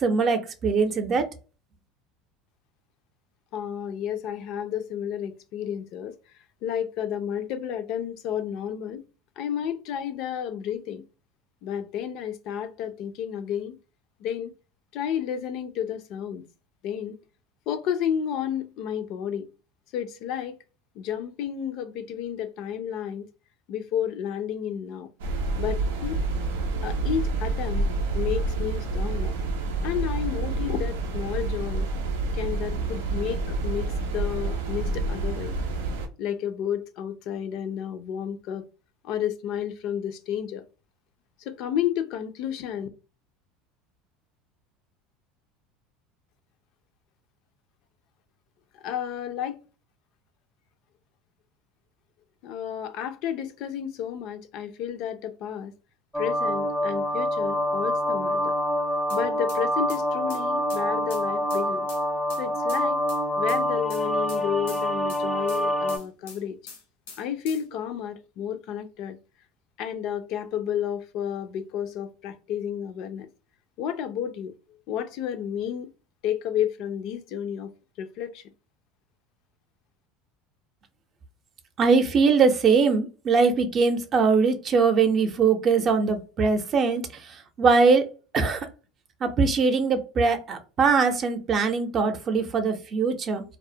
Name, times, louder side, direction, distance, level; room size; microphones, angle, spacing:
voice 1, 0.0-1.3 81.8-88.0 88.3-88.7 89.2-93.4, right 4 dB, 40° right, 0.6 m, -22 dB
voice 2, 3.5-6.2 6.6-9.0 9.4-11.0 11.6-13.8 14.2-14.5 14.9-16.5 16.8-17.2 17.7-19.5 19.9-20.6 21.0-23.3 23.7-25.1 25.6-26.2 26.8-27.9 28.1-29.3 29.8-31.9 32.3-35.5 36.2-38.6 39.0-40.6 41.4-42.9 48.8-49.6 52.4-55.7 56.2-58.5 59.1-61.9 62.4-63.0 63.4-66.6 67.2-69.2 69.8-73.3 73.8-74.5 74.9-75.9 76.2-77.7 78.0-78.4, left 9 dB, 60° left, 0.4 m, -31 dB
sound 1, 25.2-36.1, right 3 dB, 85° right, 0.4 m, -28 dB
sound 2, 56.1-66.0, left 1 dB, 5° left, 0.5 m, -26 dB
sound 3, 59.1-59.2 59.5-59.6 59.9-60.0 60.3-60.4 60.7-60.8 61.1-61.2 61.5-61.6 61.9-62.0 62.3-62.4 62.7-62.8 63.1-63.2 63.5-63.6 63.9-64.4 64.7-66.4 66.7-66.8 67.1-67.6, left 5 dB, 85° left, 0.7 m, -43 dB
2.3 x 2.0 x 2.7 m
supercardioid pair, 95°, 0 cm